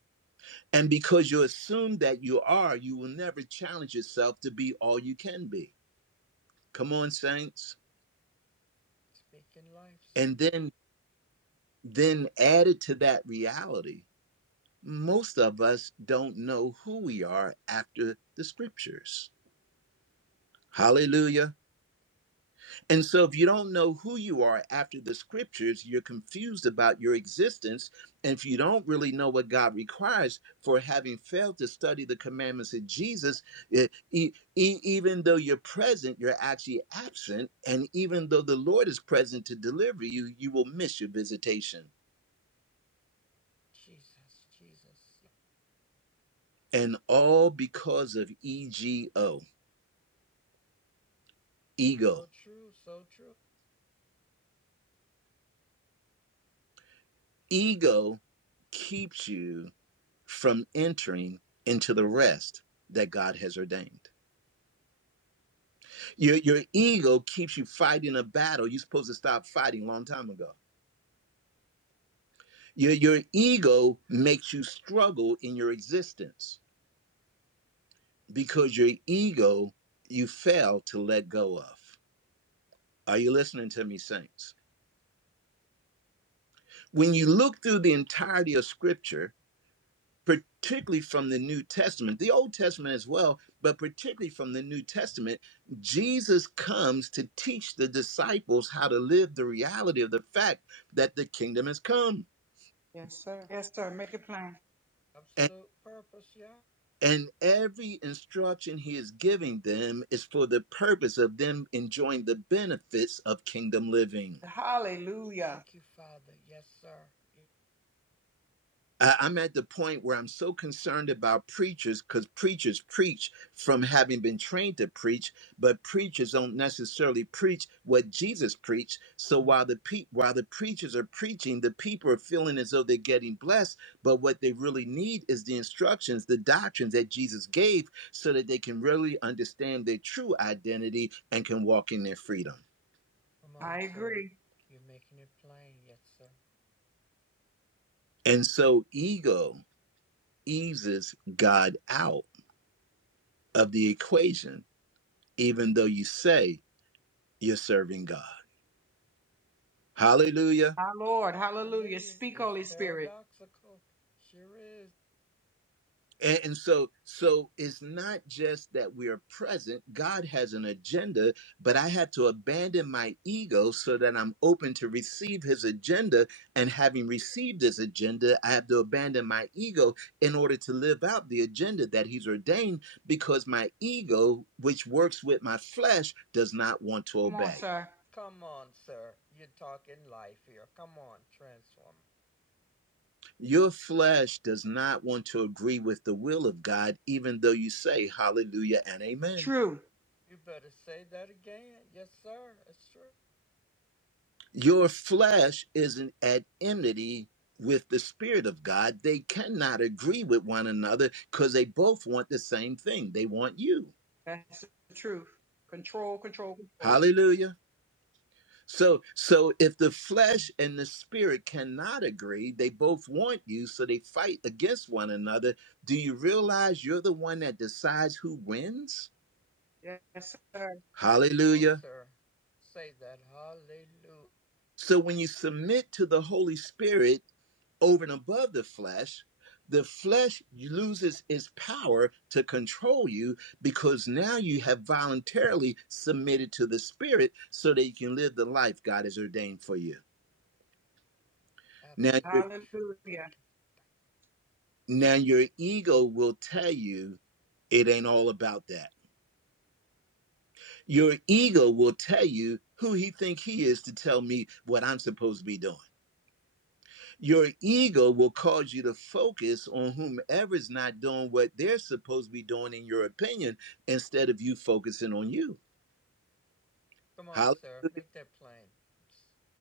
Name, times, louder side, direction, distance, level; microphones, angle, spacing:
voice 1, 0.4-5.7 6.7-7.7 10.2-10.7 11.8-14.0 14.8-19.3 20.7-21.5 22.6-27.9 28.2-30.4 30.6-41.8 46.7-49.4 51.8-52.2 57.5-58.2 58.7-59.7 60.3-61.4 61.7-62.5 62.9-63.9 65.9-70.5 72.8-76.5 78.3-79.7 80.1-81.7 83.1-84.5 86.7-89.3 90.3-93.4 93.6-95.4 95.7-102.2 105.4-105.5 107.0-114.4 119.0-123.3 123.6-125.3 125.6-142.6 148.2-149.6 150.5-152.2 153.5-154.6 155.4-156.6 157.4-158.4 160.0-160.8 166.2-187.6 193.4-199.5 204.5-207.2 207.6-213.9 216.8-217.5 218.7-225.5 225.9-229.1 231.0-231.8 234.8-237.2 237.8-239.2 239.7-250.0 252.0-252.4 254.9-257.2 257.7-258.9 260.6-265.8 266.9-275.6 277.3-277.5, right 3 dB, 65° right, 1.0 m, -27 dB
voice 2, 9.1-10.3 43.7-45.2 52.1-53.4 105.1-106.6 115.4-117.5 143.4-144.2 144.7-146.4 161.6-163.8 164.2-164.9 188.1-192.0 200.3-203.1 231.5-232.1 232.6-234.3 251.8-252.7 253.0-253.3 277.2-278.7 279.1-279.3, equal, 5° left, 7.9 m, -53 dB
voice 3, 102.9-104.5 114.5-115.6 143.6-144.3 160.8-163.1 187.3-187.9 199.4-199.8 214.3-214.7 215.0-215.2 215.7-216.9 229.8-230.8 252.3-253.3, right 2 dB, 10° right, 0.5 m, -35 dB
head